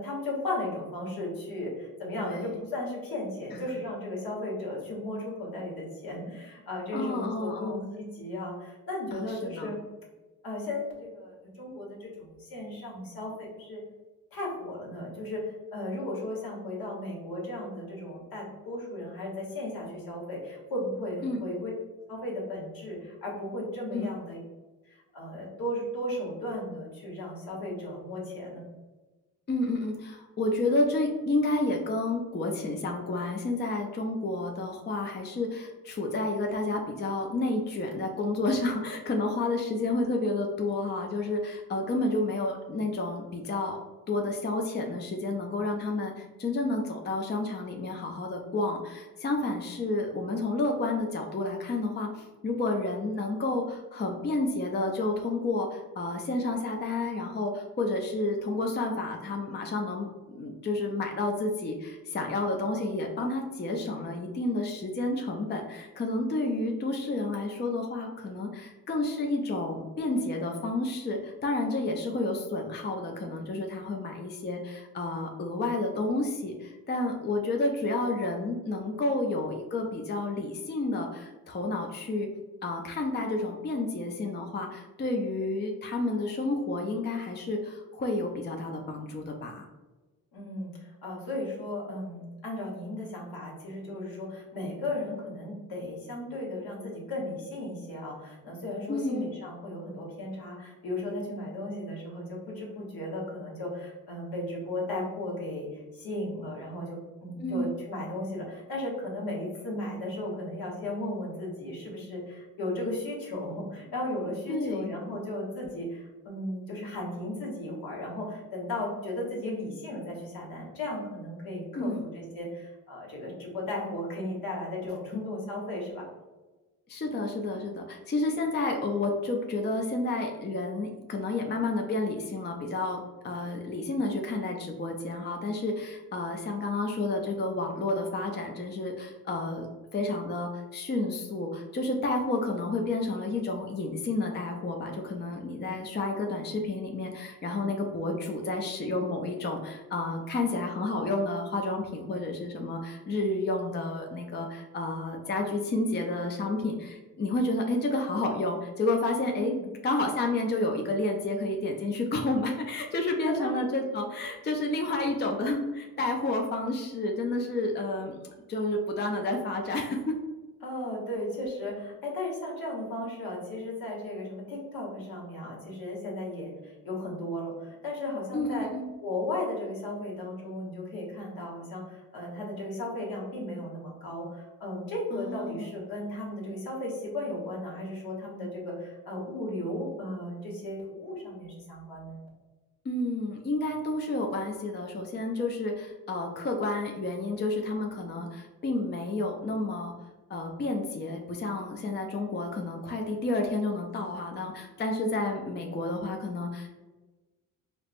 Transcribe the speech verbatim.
他们就换了一种方式去怎么样呢？就不算是骗钱，就是让这个消费者去摸出口袋里的钱，啊，这嗯个时候你就不用嗯嗯，积极啊。那你觉啊，是的，得就是，呃，现在这个呃中国的这种线上消费是太火了呢？就是呃，如果说像回到美国这样的这种大多数人还是在线下去消费，会不会嗯回归消费的本质，而不会这么嗯。样的呃多多手段的去让消费者摸钱呢？嗯嗯嗯，我觉得这应该也跟国情相关。现在中国的话，还是处在一个大家比较内卷，在工作上可能花的时间会特别的多哈，就是呃根本就没有那种比较多的消遣的时间，能够让他们真正的走到商场里面好好的逛。相反是我们从乐观的角度来看的话，如果人能够很便捷的就通过，呃，线上下单，然后或者是通过算法，他马上能嗯，就是买到自己想要的东西，也帮他节省了一定的时间成本。可能对于都市人来说的话，可能更是一种便捷的方式。当然这也是会有损耗的，可能就是他会买一些，呃，额外的东西。但我觉得只要人能够有一个比较理性的头脑去，呃，看待这种便捷性的话，对于他们的生活应该还是会有比较大的帮助的吧。嗯，啊，所以说，嗯，按照您的想法，其实就是说，每个人可能得相对的让自己更理性一些啊。那虽然说心理嗯，上会有很多偏差，比如说他去买东西的时候，就不知不觉的可能就，嗯，被直播带货给吸引了，然后就嗯，就嗯，去买东西了。但是可能每一次买的时候，可能要先问问自己是不是有这个需求，然后有了需求，对，然后就自己嗯，就是喊停自己一会儿，然后等到觉得自己理性了再去下单，这样可能可以克服嗯。这些，呃，这个直播带货给你带来的这种冲动消费，是吧？是的是的是的。其实现在呃，我就觉得现在人可能也慢慢的变理性了，比较，呃，理性的去看待直播间哈。但是，呃，像刚刚说的这个网络的发展真是，呃，非常的迅速，就是带货可能会变成了一种隐性的带货吧，就可能你在刷一个短视频里面，然后那个博主在使用某一种，呃，看起来很好用的化妆品，或者是什么日用的那个，呃，家居清洁的商品，你会觉得，哎，这个好好用，结果发现，哎，刚好下面就有一个链接可以点进去购买，就是变成了这种就是另外一种的带货方式，真的是，呃，就是不断的在发展。哦，对，确实。哎，但是像这样的方式啊，其实在这个什么 TikTok 上面啊，其实现在也有很多了。但是好像在嗯嗯嗯，国外的这个消费当中，你就可以看到，好像呃，它的这个消费量并没有那么高。呃，这个到底哦。是跟他们的这个消费习惯有关呢，还是说他们的这个呃物流呃这些服务上面是相关的呢？嗯，应该都是有关系的。首先就是，呃，客观原因就是他们可能并没有那么，呃，便捷，不像现在中国可能快递第二天就能到哈，当但是在美国的话，可能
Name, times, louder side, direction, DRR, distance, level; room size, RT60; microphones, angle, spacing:
voice 1, 0.0-9.8 10.4-13.8 14.3-21.7 22.1-24.4 24.9-28.6 90.3-126.0 159.3-159.6 163.2-163.5 170.6-178.7 179.0-192.2, left 1 dB, 75° left, -3 dB, 1.2 m, -35 dB
voice 2, 2.2-2.5 3.6-3.7 6.9-7.8 9.1-9.7 21.2-21.4 23.9-24.1 29.5-43.8 44.1-82.3 82.6-89.6 98.9-99.3 107.4-107.7 114.5-114.9 121.7-122.1 125.1-125.2 126.9-139.7 139.9-159.5 159.8-168.2 168.5-170.2 178.3-178.9 185.1-185.7 192.8-199.9 200.3-206.7, left 2 dB, 30° left, 2 dB, 0.5 m, -30 dB
4.4 x 2.1 x 2.5 m, 1.2 s
cardioid pair, 80°, 35 cm